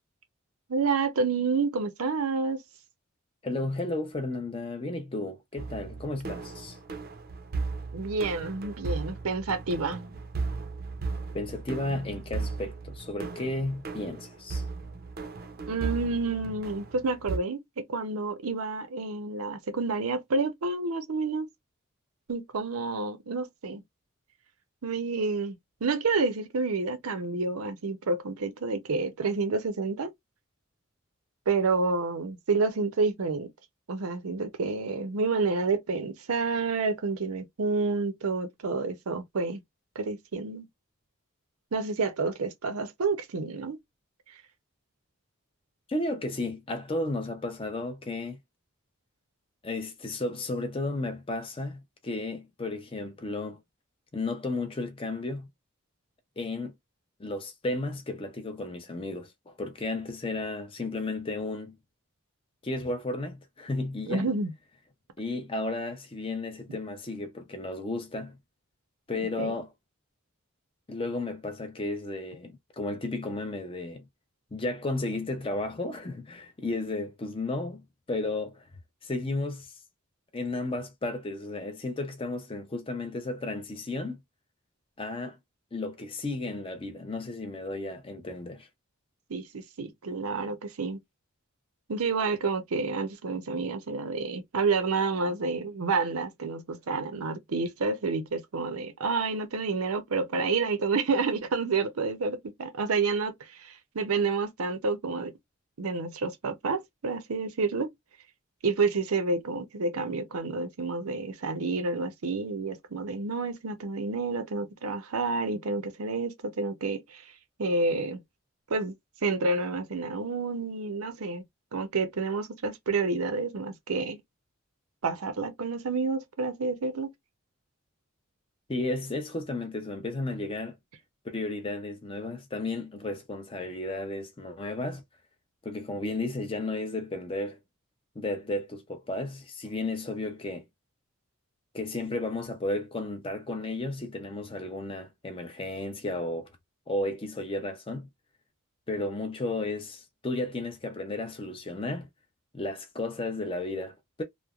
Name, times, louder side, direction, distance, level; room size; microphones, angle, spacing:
voice 1, 0.7-2.6 7.9-10.0 15.7-21.5 22.3-23.8 24.8-25.6 25.8-30.1 31.5-33.5 33.9-39.6 40.0-40.7 41.7-43.8 64.1-64.5 69.4-69.6 89.3-89.4 89.8-91.0 91.9-105.3 105.8-107.9 108.6-117.2 117.6-118.2 118.7-118.9 119.2-121.4 121.7-124.2 125.0-127.1, right 4 dB, 90° right, 0.6 m, -29 dB
voice 2, 3.4-6.8 11.3-14.6 45.9-48.4 49.6-53.6 54.1-55.5 56.4-56.7 57.2-61.8 62.6-64.3 65.2-68.4 69.1-69.7 70.9-74.1 74.5-78.7 79.0-79.7 80.3-84.2 85.0-85.4 85.7-88.7 128.7-130.8 131.2-135.0 135.6-137.6 138.2-140.7 141.7-146.5 146.9-148.1 148.9-152.1 152.5-154.2, left 2 dB, 25° left, 0.5 m, -33 dB
sound 1, 5.6-17.4, right 4 dB, 45° right, 0.5 m, -36 dB
3.0 x 2.0 x 2.3 m
head